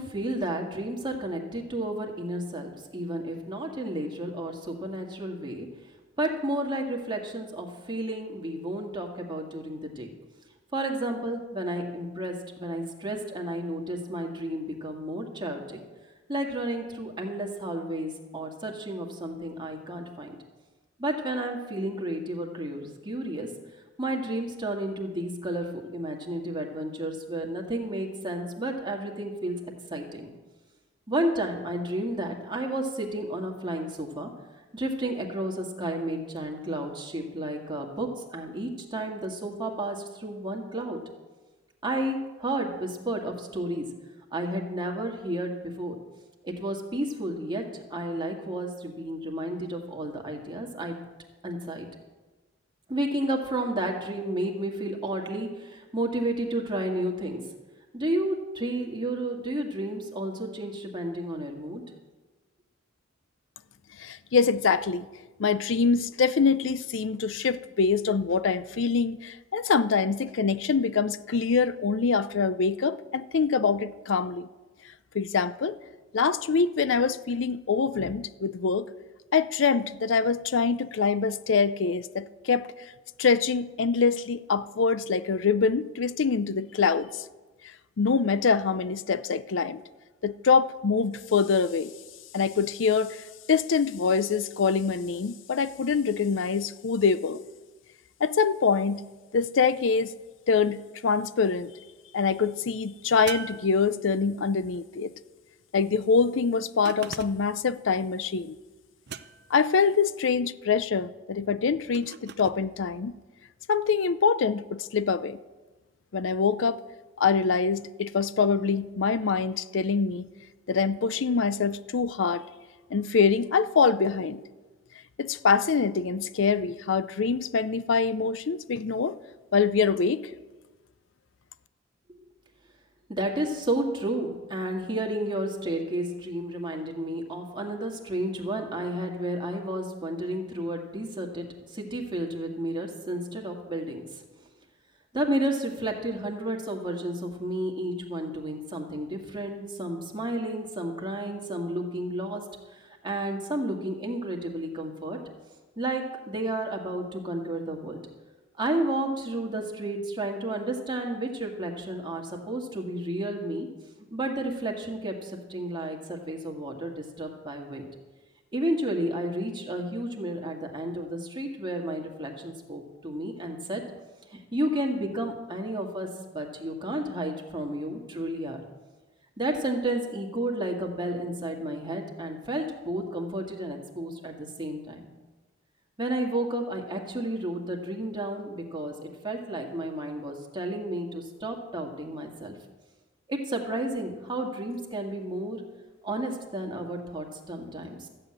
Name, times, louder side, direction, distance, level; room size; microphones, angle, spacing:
voice 1, 0.0-5.7 6.2-10.1 10.7-15.8 16.3-20.4 21.0-23.5 24.0-29.6 29.9-30.3 31.1-34.3 34.7-41.0 41.8-43.9 44.3-46.0 46.4-47.6 47.9-50.9 51.4-51.9 52.9-57.4 57.9-61.8 133.1-144.1 145.1-152.4 152.7-155.2 155.8-158.0 158.6-163.7 164.1-167.8 168.5-173.8 174.3-178.6 179.4-185.0 186.0-188.9 189.2-192.6 193.3-195.6 196.0-198.1, right 1 dB, 25° right, 1.9 m, -32 dB
voice 2, 64.0-65.1 65.4-74.5 75.1-75.8 76.1-78.9 79.3-82.7 83.2-87.1 88.0-89.8 90.2-91.9 92.3-97.4 98.2-99.0 99.3-100.1 100.5-101.7 102.1-105.1 105.7-108.6 109.5-113.1 113.7-115.4 116.1-116.8 117.2-120.3 120.7-122.4 122.9-124.4 125.2-129.2 129.5-130.3, left 5 dB, 80° left, 0.5 m, -24 dB
sound 1, 103.3-104.4 106.8-107.6 109.1-109.7 111.9-112.6, right 6 dB, 60° right, 0.6 m, -40 dB
14.0 x 7.8 x 8.8 m
head